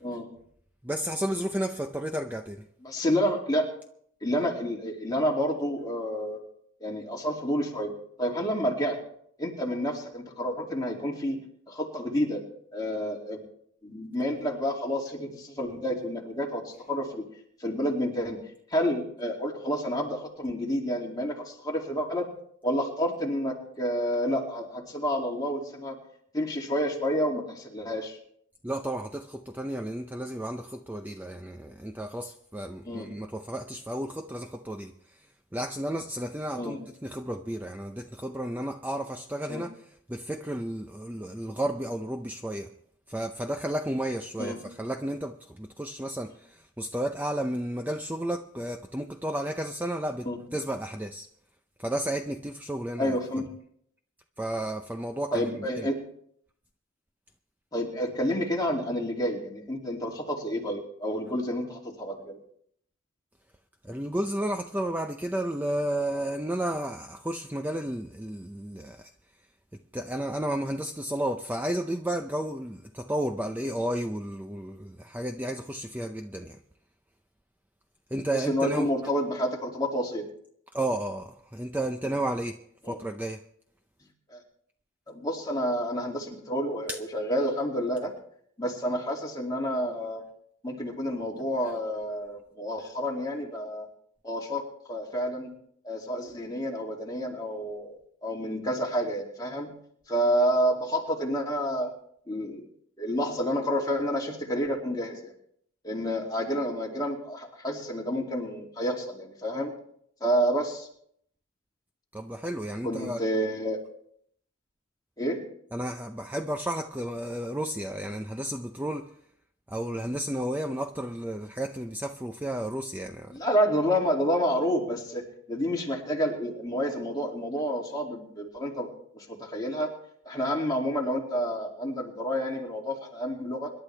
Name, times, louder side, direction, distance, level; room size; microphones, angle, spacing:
voice 1, 0.8-2.6 28.6-35.2 35.5-42.7 43.1-51.3 51.8-53.4 54.4-55.9 63.8-69.1 69.9-76.6 78.1-78.9 80.7-82.6 82.9-83.4 86.9-87.0 112.1-113.2 115.7-119.1 119.7-123.4, right 1 dB, 10° right, 0.5 m, -32 dB
voice 2, 2.8-3.7 4.2-6.4 6.8-7.9 8.2-9.0 9.4-11.4 11.7-12.4 12.7-13.4 13.8-17.3 17.6-18.4 18.7-22.3 22.6-26.0 26.3-28.2 32.9-33.1 36.5-36.8 39.5-39.6 44.4-44.6 50.2-50.4 53.0-53.5 55.3-56.0 57.7-62.4 78.3-80.3 82.8-83.0 84.3-84.4 85.1-88.1 88.6-90.2 90.6-93.9 94.2-94.6 94.9-95.5 95.8-99.7 100.1-101.9 102.3-102.6 103.0-105.3 105.8-109.7 110.2-110.9 112.8-113.8 115.2-115.4 123.3-128.9 129.1-129.9 130.3-133.7, equal, 20° left, 2.4 m, -29 dB
26.0 x 11.5 x 3.3 m
head